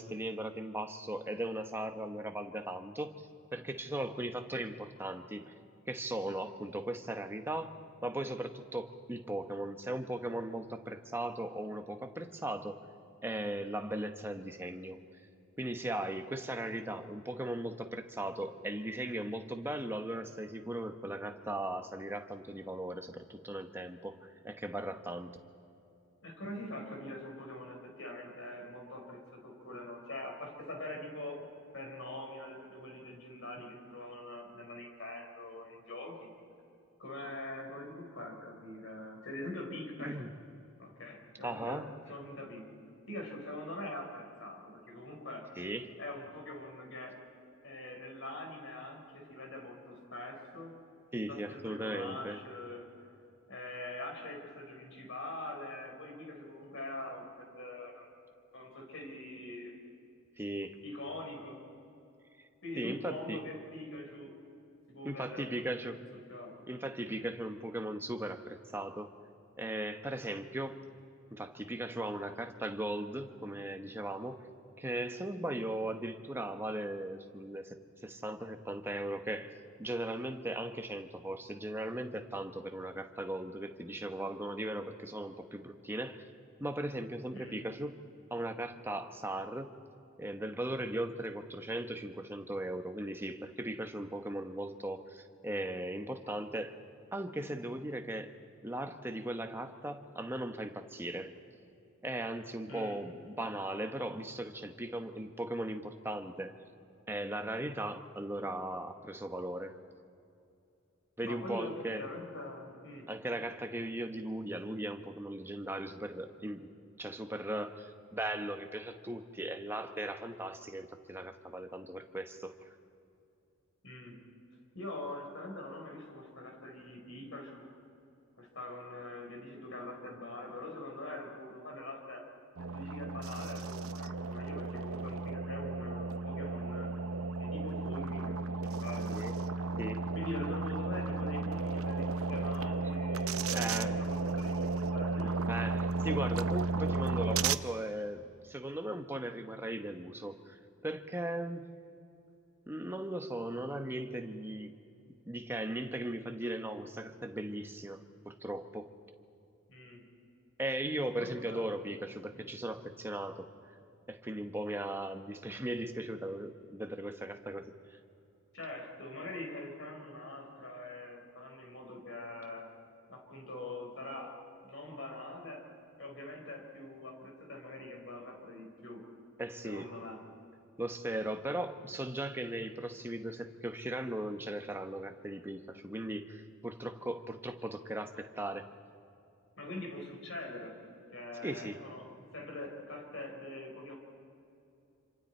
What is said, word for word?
vengono in basso ed è una SAR allora valga tanto, perché ci sono alcuni fattori importanti che sono appunto questa rarità, ma poi soprattutto il Pokémon. Se è un Pokémon molto apprezzato o uno poco apprezzato, è la bellezza del disegno. Quindi se hai questa rarità, un Pokémon molto apprezzato e il disegno è molto bello, allora stai sicuro che quella carta salirà tanto di valore, soprattutto nel tempo, e che varrà tanto. E come si fa a capire se un Pokémon effettivamente è molto apprezzato oppure no? Cioè, a parte sapere tipo per nomi, ad esempio quelli leggendari che si trovano nella, nella Nintendo, nei giochi, come, come si può fare a capire? Cioè, ad esempio Pikachu, ok, siamo, Ah, eh, siamo fin capiti. Pikachu secondo me è apprezzato, perché comunque sì, è un Pokémon che eh, nell'anime anche si vede molto spesso, sì, sta sì, sempre con Ash, assolutamente. eh, Ash è il personaggio principale, poi Pikachu comunque era quel eh, non so che di Sì, iconico, quindi sì, suppongo infatti, che Pikachu si può infatti vedere sul, Pikachu, sul caso. infatti Pikachu è un Pokémon super apprezzato. Eh, per esempio, infatti Pikachu ha una carta Gold, come dicevamo, che se non sbaglio addirittura vale sulle se- sessanta settanta euro, che generalmente anche cento forse, generalmente è tanto per una carta Gold, che ti dicevo valgono di meno perché sono un po' più bruttine, ma per esempio sempre Mm. Pikachu ha una carta SAR eh, del valore di oltre quattrocento cinquecento euro, quindi sì, perché Pikachu è un Pokémon molto eh, importante, anche se devo dire che l'arte di quella carta a me non fa impazzire. È anzi un po' Mm. banale, però visto che c'è il, Pica- il Pokémon importante e la rarità, allora ha preso valore. Vedi Ma un po' poi anche, effettivamente... mm. anche la carta che ho io di Lugia. Lugia è un Pokémon leggendario, super, in- cioè super bello, che piace a tutti e l'arte era fantastica, infatti la carta vale tanto per questo. Mm. Io onestamente non ho mai visto questa carta di Pikachu, questa con, eh, che dici tu che ha l'arte banale, però secondo me avrebbero dovuto fare l'arte, tu dici che è banale, però molto meglio perché comunque alla fine è un, un Pokémon di tipo fulmine, sai? Sì, sì. Quindi avrebbero dovuto fare tipo dei fulmini belli sistemati, Eh, una cosa carina. Eh, sì, guarda, poi, poi ti mando la foto e secondo me un po' ne rimarrei deluso, perché non lo so, non ha niente di, di che, niente che mi fa dire no, questa carta è bellissima, purtroppo. Mm. E io, per Poi esempio, adoro effettivamente... Pikachu perché ci sono affezionato e quindi un po' mi, ha dispi- mi è dispiaciuta vedere questa carta così. Certo, magari ne faranno un'altra e faranno in modo che appunto sarà non banale e ovviamente più apprezzata e magari che ve la apprezzate di più, Eh sì, secondo me. lo spero, però so già che nei prossimi due set che usciranno non ce ne saranno carte di Pikachu, quindi purtroppo, purtroppo toccherà aspettare. Ma quindi può succedere Sì, che sì, escono sempre carte dei Pokémon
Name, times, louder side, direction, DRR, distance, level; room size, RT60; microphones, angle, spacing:
voice 1, 0.0-5.5 5.9-7.7 8.0-12.8 13.2-15.0 15.6-25.4 40.0-40.3 41.4-41.9 45.6-46.0 51.1-52.4 60.4-60.8 62.8-63.4 65.0-66.0 66.7-69.1 69.6-70.8 71.3-74.5 74.8-86.3 86.6-88.0 88.3-89.7 90.2-96.8 97.1-98.3 98.6-101.3 102.0-106.5 107.1-109.8 111.2-112.0 113.1-116.7 117.0-122.5 139.1-139.4 139.8-140.0 143.5-143.9 145.5-150.6 150.8-151.6 152.7-154.8 155.3-158.9 160.6-163.5 164.1-168.0 179.4-179.9 180.8-188.6 191.4-191.8, right 1 dB, 10° right, 6 dB, 1.0 m, -38 dB
voice 2, 26.2-31.4 31.7-36.2 37.0-40.3 40.8-42.7 43.1-45.5 46.0-47.2 47.6-50.7 51.3-53.1 53.5-58.1 58.5-59.8 60.8-61.6 62.6-64.4 64.9-65.8 66.3-66.6 67.1-67.3 87.3-87.6 102.7-103.0 111.2-113.1 123.8-124.2 124.7-127.7 128.4-132.3 132.6-136.9 137.4-138.4 138.7-139.3 140.1-145.7 146.1-146.4 159.7-160.0 161.2-161.8 162.3-162.5 168.5-172.7 173.1-174.3 174.6-175.7 176.0-179.0 179.6-180.2 189.6-190.8 191.1-194.0, left 1 dB, 65° left, 2 dB, 4.4 m, -44 dB
sound 1, 132.6-147.6, right 3 dB, 80° right, 0.6 m, -34 dB
26.5 x 26.5 x 4.4 m, 2.7 s
head